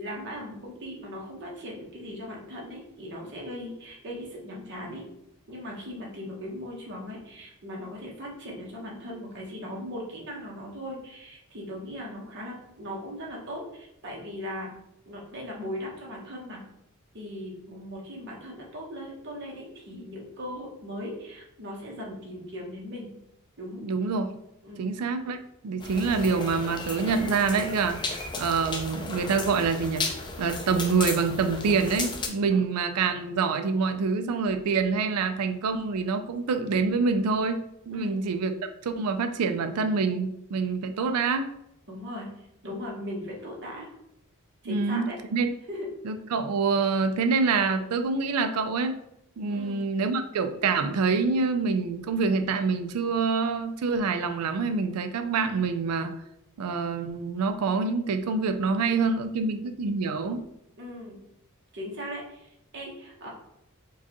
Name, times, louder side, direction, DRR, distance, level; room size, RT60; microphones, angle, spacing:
voice 1, 0.0-5.0 5.5-14.7 15.1-16.6 17.1-23.1 23.6-23.9 24.6-24.9 37.9-38.1 41.9-43.9 44.6-45.2 45.7-45.9 49.5-49.8 60.8-61.2 61.7-63.3, equal, 55° right, -2 dB, 1.0 m, -38 dB
voice 2, 23.8-24.3 24.8-25.4 25.6-30.1 30.4-37.6 37.9-38.5 38.8-41.5 44.6-45.5 46.0-49.0 49.4-56.2 56.6-60.4, right 4 dB, 85° right, 8 dB, 0.4 m, -26 dB
sound 1, 25.8-32.3, left 3 dB, 20° left, 0.4 m, -34 dB
4.6 x 2.3 x 2.9 m, 0.79 s
head